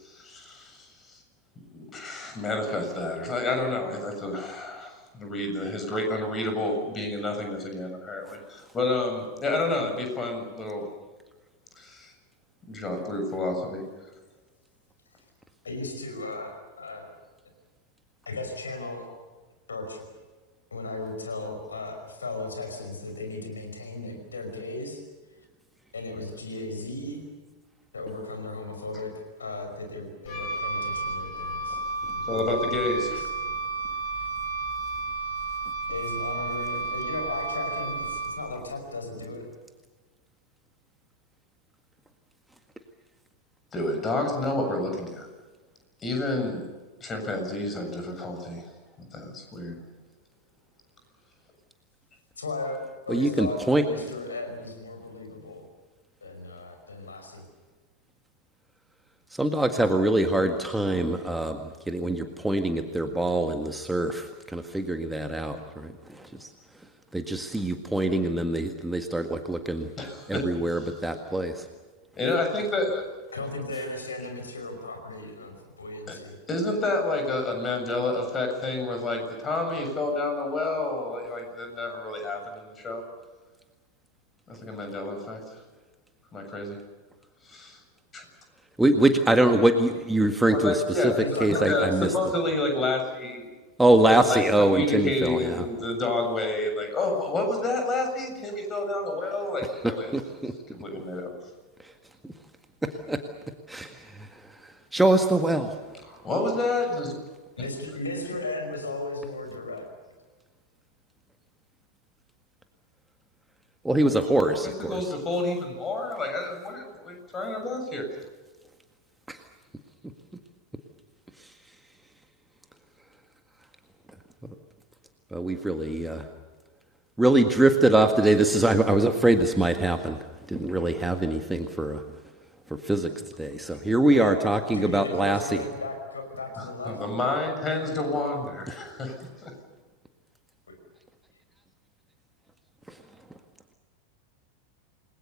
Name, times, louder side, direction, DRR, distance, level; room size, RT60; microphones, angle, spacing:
voice 1, 0.0-1.2 1.7-10.9 11.8-12.1 12.7-13.8 32.3-33.2 43.7-45.3 46.0-46.6 47.0-48.6 49.1-49.8 70.0-70.4 72.2-73.0 76.1-76.2 76.5-83.0 84.5-85.4 86.3-86.8 87.5-87.8 88.1-88.3 90.5-91.2 91.7-91.9 92.1-93.4 94.1-94.4 94.7-100.1 100.7-101.3 106.1-107.2 114.9-118.0 136.6-139.5, left 2 dB, 20° left, 4 dB, 7.3 m, -29 dB
voice 2, 15.6-17.1 18.3-19.1 19.7-20.0 20.7-25.0 25.9-27.3 27.9-29.1 29.4-31.8 32.1-33.3 35.9-39.4 52.4-52.8 53.1-55.7 56.2-57.4 73.3-76.4 91.2-92.2 107.6-109.9 134.1-137.4 137.8-138.1, left 2 dB, 75° left, 6 dB, 5.3 m, -36 dB
Wind instrument woodwind instrument, 30.2-38.6, right 3 dB, 40° left, 5.8 m, -32 dB
voice 3, 53.1-53.8 59.3-66.5 67.1-69.9 70.3-71.7 88.8-91.1 91.4-92.1 93.8-95.7 99.8-100.5 101.8-101.9 102.8-103.2 103.7-105.8 113.8-115.1 119.3-119.4 121.4-121.5 125.3-126.3 127.2-130.2 130.5-132.0 132.7-133.1 133.4-135.6, right 1 dB, 5° right, 6 dB, 1.8 m, -24 dB
29.0 x 21.5 x 6.9 m, 1.3 s
figure-of-eight pair, 90°, 0 cm